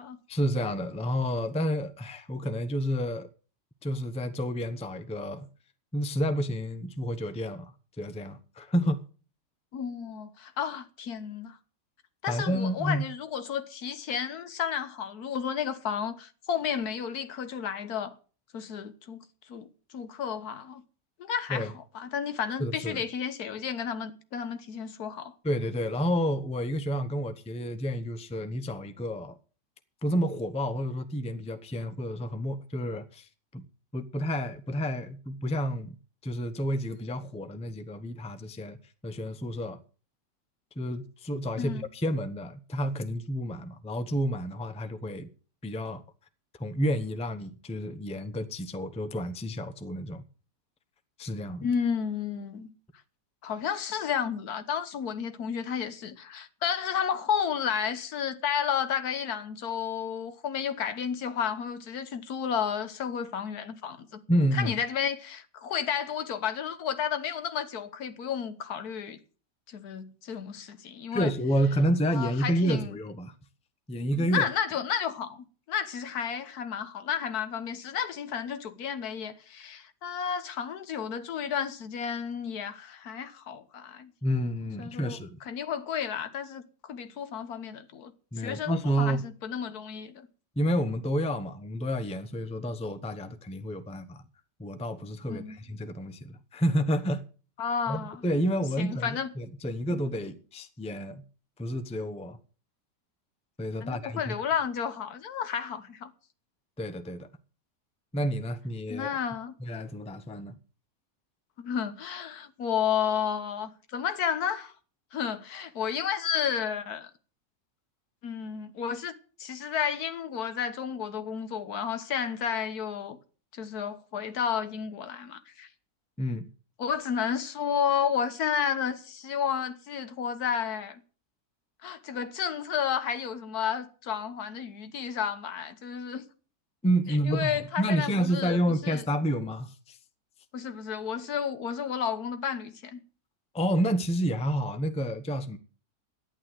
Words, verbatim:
是这样的。然后，但是，唉，我可能就是就是在周边找一个，嗯实在不行住回酒店了，只有这样。哦，啊，天呐。但是反正，我我感觉，嗯，如果说提前商量好，如果说那个房后面没有立刻就来的，就是租租住客的话，应该还对，好吧。但你反正是的，是的。必须得提前写邮件跟他们跟他们提前说好。对对对，然后我一个学长跟我提的建议就是，你找一个不这么火爆，或者说地点比较偏，或者说很陌，就是不不不太不太不不像就是周围几个比较火的那几个 Vita 这些的学生宿舍，就是住找一些比较嗯。偏门的，他肯定住不满嘛。然后住不满的话，他就会比较同愿意让你就是延个几周，就短期小租那种，是这样的。嗯，好像是这样子的。当时我那些同学他也是，但是他们后来是待了大概一两周，后面又改变计划，然后又直接去租了社会房源的房子。看你嗯嗯。在这边会待多久吧，就是如果待的没有那么久，可以不用考虑就是这种事情，因为确实，我可能只要呃延一个月左还挺右吧，延一个月。那那就那就好，那其实还还蛮好，那还蛮方便。实在不行，反正就酒店呗，也，呃，长久的住一段时间也还好吧。虽嗯，然说确实肯定会贵啦，但是会比租房方便的多。没有。到学生租房还时候，是不那么容易的。因为我们都要嘛，我们都要延，所以说到时候大家都肯定会有办法的。我倒不是特别担嗯心这个东西了。啊，对，因为我们行，整反正整整一个都得延，不是只有我，所以说反正不大家一定会流浪就好，就是还好还好。对的对的。那你呢？你那未来怎么打算呢？我怎么讲呢？哼，我因为是嗯，我是其实在英国、在中国都工作过，然后现在又就是回到英国来嘛。嗯我只能说，我现在的希望寄托在这个政策还有什么转圜的余地上吧。就是嗯嗯，因不懂。为他现在那你现在是在不是不用 是 P S W 吗？不是不是，我是我是我老公的伴侣签。哦，那其实也还好，那个叫什么？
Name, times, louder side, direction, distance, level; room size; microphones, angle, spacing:
voice 1, 0.3-3.3 3.8-5.5 5.9-9.0 12.3-13.1 21.5-21.7 22.6-23.0 25.4-29.4 30.0-33.6 33.9-35.9 36.2-38.8 39.0-39.8 40.8-45.3 45.6-46.0 46.6-50.2 51.2-51.7 64.3-64.8 71.1-73.3 73.9-74.5 84.2-85.4 88.3-89.2 90.6-94.2 94.6-97.2 97.9-101.2 101.6-102.4 103.6-104.3 106.8-107.3 108.1-109.2 109.6-110.6 126.2-126.5 136.8-140.0 143.5-145.6, equal, 10° left, 0.4 m, -30 dB
voice 2, 9.7-11.6 12.2-18.1 18.5-19.7 19.9-20.8 21.2-25.3 41.6-41.8 51.6-52.7 53.4-64.2 64.5-69.2 69.7-71.3 72.1-72.9 74.1-84.1 84.8-85.2 85.5-88.1 88.4-90.3 95.3-95.6 97.6-98.2 98.8-99.3 99.9-100.0 103.8-106.1 108.9-109.5 111.6-114.7 115.1-117.1 118.2-123.2 123.5-125.7 126.8-131.0 131.8-136.3 137.3-138.6 138.8-139.0 140.5-143.0, left 8 dB, 60° left, 1.6 m, -32 dB
11.5 x 8.9 x 7.7 m
omnidirectional pair, 1.9 m